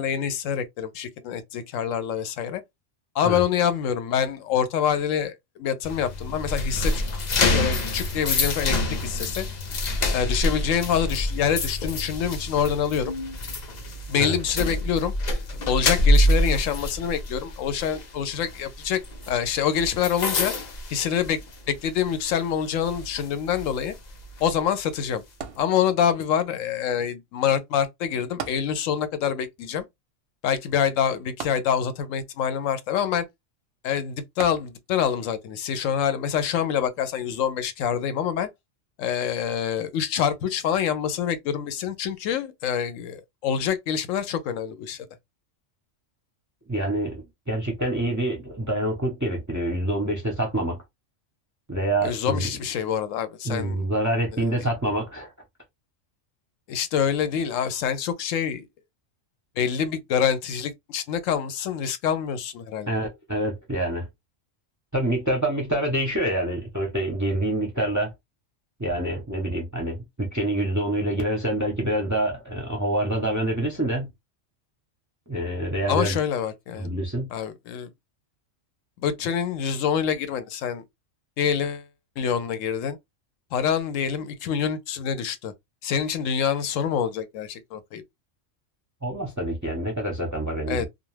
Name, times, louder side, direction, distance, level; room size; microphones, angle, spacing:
voice 1, 0.0-2.6 3.1-7.0 7.5-8.8 9.0-9.5 10.1-13.1 14.1-15.1 15.7-19.0 19.3-20.5 20.9-21.4 21.7-23.9 24.4-25.2 25.6-29.8 30.4-33.2 33.8-38.5 39.0-45.1 52.0-53.9 54.3-54.4 56.7-58.7 59.6-62.9 75.9-76.9 77.3-77.9 79.0-80.8 81.4-81.9 82.2-83.0 83.5-85.5 85.8-88.0 90.7-90.9, left 8 dB, 85° left, 1.0 m, -26 dB
sound 1, 5.8-21.8 22.1-22.4 22.8-24.5, left 1 dB, 50° left, 0.5 m, -26 dB
sound 2, 25.4-26.3 28.4-29.3 29.5-29.6 31.4-32.2 34.4-35.1 35.8-35.9, right 7 dB, 60° right, 0.7 m, -38 dB
voice 2, 46.7-50.8 51.7-52.5 53.4-55.3 62.9-64.1 64.9-68.1 68.8-74.1 75.3-76.2 76.8-77.3 89.0-90.9, right 1 dB, 20° right, 0.5 m, -26 dB
2.4 x 2.2 x 3.1 m
omnidirectional pair, 1.3 m